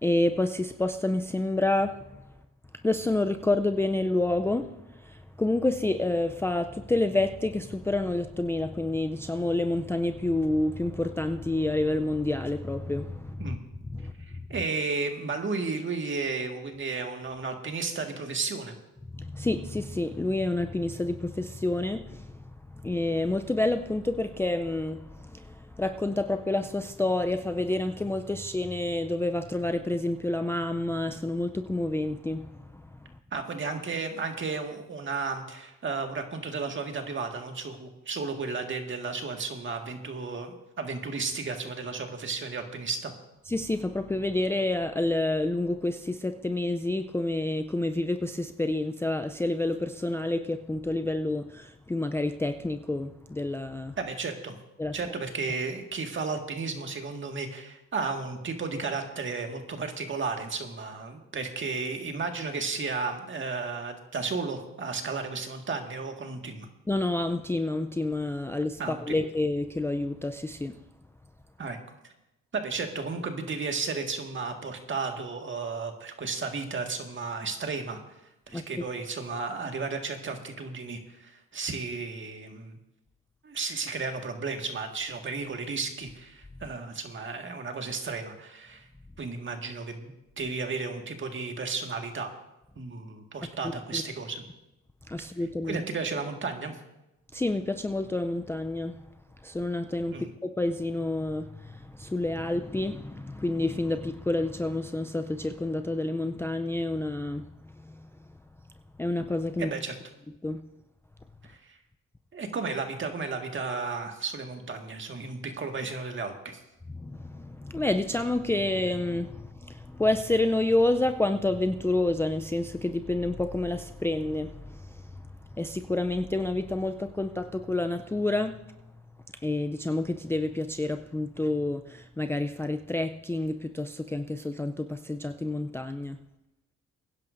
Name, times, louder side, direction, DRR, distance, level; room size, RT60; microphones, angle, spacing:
voice 1, 0.0-2.0 2.8-13.6 13.9-14.1 19.1-32.8 43.5-54.0 54.8-55.0 66.9-70.7 78.5-78.6 93.9-94.0 95.1-95.8 97.3-99.0 99.4-107.5 107.8-108.0 109.0-109.7 110.4-110.6 117.0-125.2 125.6-128.6 129.4-136.2, left 2 dB, 10° left, 7 dB, 0.5 m, -29 dB
voice 2, 14.2-18.8 33.3-43.1 54.0-54.5 54.9-66.7 68.8-69.2 71.6-71.8 72.5-78.0 78.5-82.8 83.4-88.9 89.2-92.3 92.8-94.4 95.6-96.8 100.1-100.3 109.6-110.0 111.4-111.8 112.3-116.6, right 4 dB, 40° right, 4 dB, 1.8 m, -33 dB
23.0 x 10.5 x 2.6 m, 0.94 s
cardioid pair, 90°, 30 cm